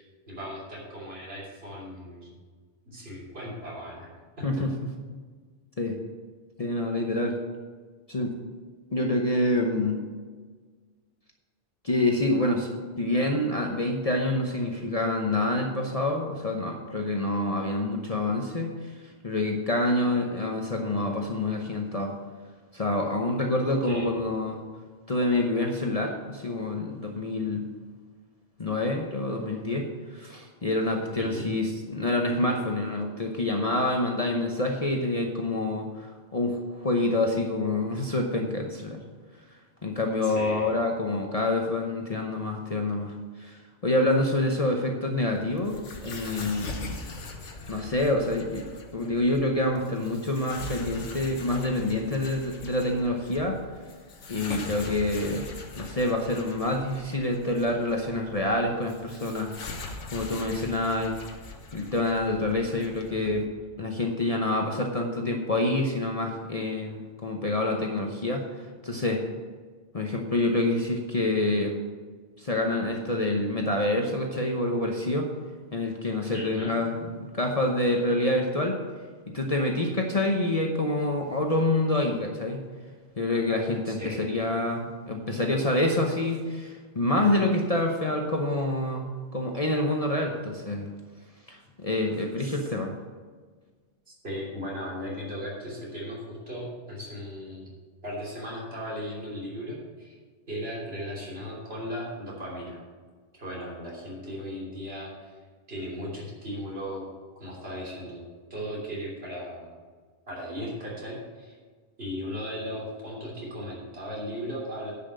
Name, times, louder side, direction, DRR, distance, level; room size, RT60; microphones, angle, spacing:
voice 1, 0.0-2.3 2.9-4.1 4.4-4.6 23.8-24.3 31.1-31.5 40.2-40.8 76.3-76.7 83.9-84.3 92.4-92.6 94.1-97.7 98.0-100.2 100.5-102.8 103.3-105.4 105.7-107.0 107.4-108.2 108.5-109.7 110.3-111.6 112.0-114.9, equal, 55° right, -4 dB, 3.6 m, -37 dB
voice 2, 6.6-7.4 8.1-8.4 8.9-10.0 11.8-12.7 13.0-18.7 19.2-22.1 22.7-24.6 25.1-27.7 28.6-39.0 39.8-43.1 43.4-46.7 47.0-47.1 47.7-53.6 54.3-55.5 55.8-59.8 60.1-61.2 61.7-63.5 63.8-68.4 68.8-69.2 69.9-71.7 72.4-75.3 75.7-78.8 79.3-82.6 83.2-90.9 91.5-92.9, left 2 dB, 35° left, 2 dB, 0.9 m, -27 dB
sound 1, 45.3-63.5, left 3 dB, 85° left, 1.5 m, -42 dB
10.5 x 5.8 x 7.6 m, 1.5 s
omnidirectional pair, 1.2 m